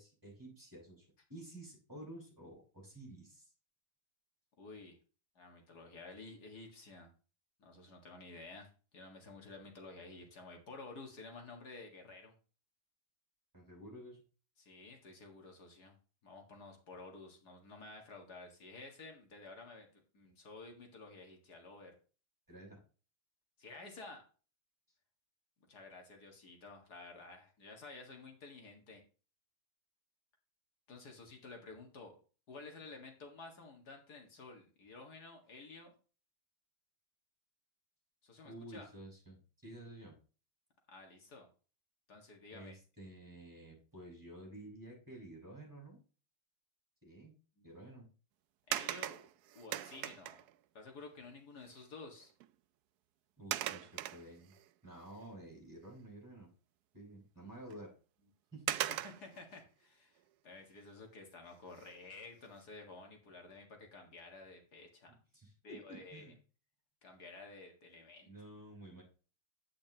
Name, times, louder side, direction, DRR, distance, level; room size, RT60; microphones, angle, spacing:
voice 1, 0.0-3.5 13.5-14.2 22.5-22.8 38.4-40.1 42.5-46.0 47.0-47.3 47.6-48.1 53.4-54.5 54.8-56.5 56.9-57.9 58.5-58.8 65.1-66.4 68.3-69.0, right 1 dB, 10° right, -2 dB, 5.7 m, -51 dB
voice 2, 4.6-5.0 5.4-7.1 7.6-12.3 14.6-16.0 16.2-19.9 20.1-22.0 23.6-24.2 25.7-29.0 30.9-32.2 32.5-35.9 38.2-38.9 40.9-41.5 42.1-42.8 47.6-47.7 48.7-49.3 49.5-50.4 50.7-52.3 57.4-57.5 58.9-60.2 60.4-65.1 65.6-66.3 67.0-68.3, left 3 dB, 75° left, 2 dB, 2.4 m, -52 dB
sound 1, 48.7-50.5 51.7-51.8 52.2-52.5 53.5-54.7 55.2-55.3 57.7-57.8 58.7-59.4 61.7-62.1 62.5-62.6, right 13 dB, 80° right, 1.1 m, -39 dB
9.4 x 8.8 x 2.9 m, 0.36 s
omnidirectional pair, 1.7 m